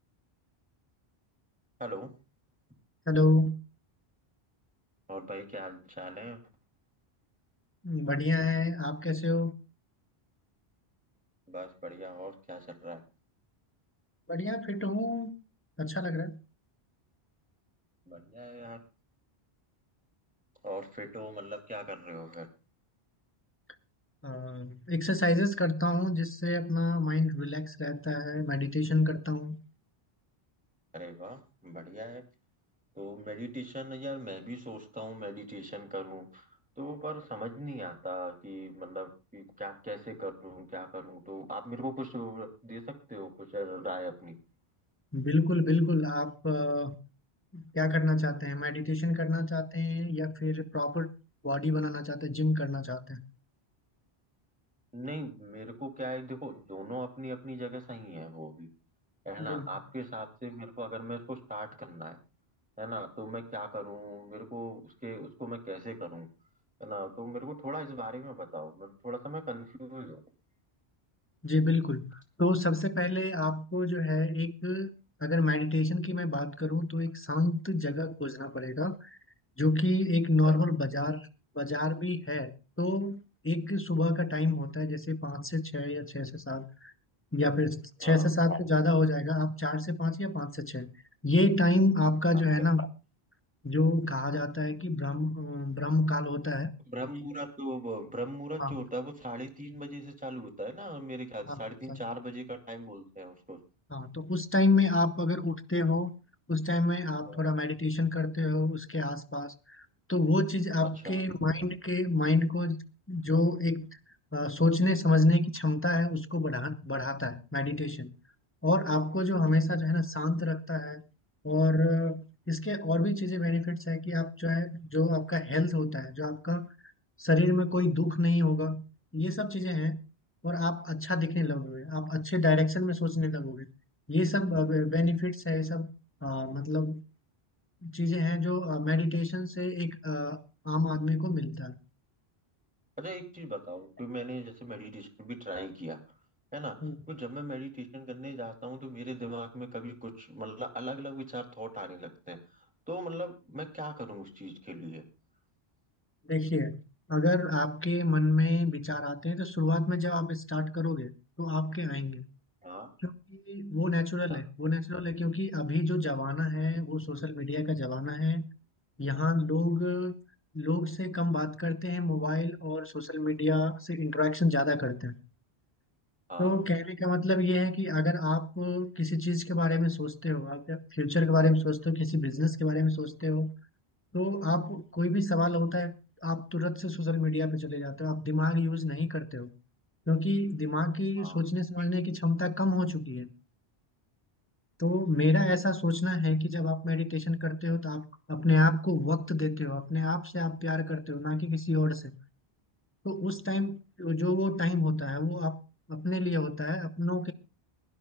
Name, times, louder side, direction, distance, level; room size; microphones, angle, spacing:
voice 1, 1.8-2.1 5.1-6.4 11.5-13.0 18.1-18.8 20.6-22.5 30.9-32.2 32.9-36.5 36.8-44.4 54.9-58.7 59.2-62.2 62.8-66.3 66.8-70.2 80.5-80.6 88.0-88.3 92.6-92.7 96.9-103.6 107.3-107.5 110.9-111.2 143.0-146.0 146.5-146.8 147.1-155.0 162.6-162.9 164.3-164.4 176.3-176.7 191.2-191.4, right 1 dB, 5° right, 2.4 m, -40 dB
voice 2, 3.1-3.6 7.8-9.5 14.3-15.3 15.8-16.4 24.2-29.6 45.1-46.9 47.5-51.1 51.4-53.2 59.4-59.7 71.4-74.9 75.2-79.2 79.6-81.3 81.6-86.9 87.3-90.9 91.2-92.9 93.6-96.7 98.6-98.8 101.5-101.6 101.9-102.0 103.9-106.1 106.5-109.8 110.1-112.8 113.1-113.9 114.3-118.1 118.6-121.0 121.4-126.7 127.2-128.8 129.1-130.0 130.4-133.7 134.1-135.9 136.2-137.0 137.8-140.4 140.6-141.8 146.8-147.0 156.3-156.8 157.1-161.1 161.4-162.2 163.0-168.4 169.0-170.1 170.5-175.1 176.4-183.5 184.1-185.9 186.2-189.5 190.1-193.3 194.8-202.1 203.0-205.6 205.9-207.3, left 2 dB, 15° left, 0.8 m, -28 dB
22.0 x 16.0 x 2.2 m
omnidirectional pair, 1.1 m